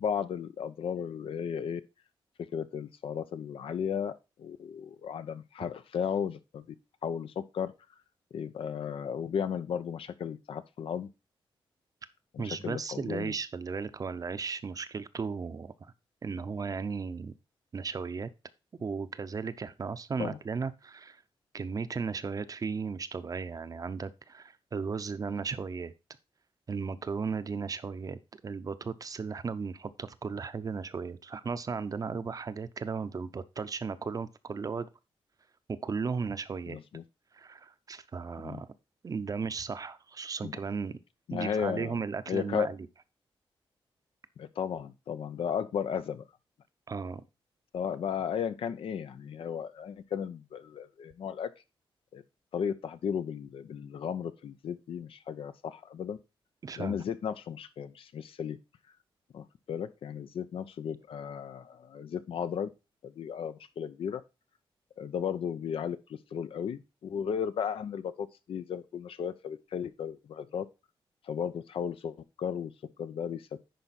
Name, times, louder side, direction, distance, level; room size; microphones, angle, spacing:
voice 1, 0.0-1.8 2.5-6.7 7.0-7.7 8.3-11.1 12.3-13.3 20.2-20.4 36.7-37.0 38.4-38.6 40.4-40.6 41.3-42.0 42.3-42.7 44.4-46.2 47.7-51.5 52.1-52.2 52.5-56.2 56.8-58.6 59.3-62.7 63.0-64.2 65.0-70.7 71.3-72.7 73.0-73.6, left 7 dB, 80° left, 0.7 m, -35 dB
voice 2, 12.4-15.7 16.2-17.3 17.7-18.3 18.8-21.2 21.5-25.9 26.7-34.9 35.8-36.8 37.3-38.7 39.0-41.0 41.3-42.8 46.9-47.2 56.6-57.0, right 5 dB, 40° right, 0.7 m, -35 dB
10.5 x 4.6 x 4.1 m
wide cardioid pair, 105°, 9 cm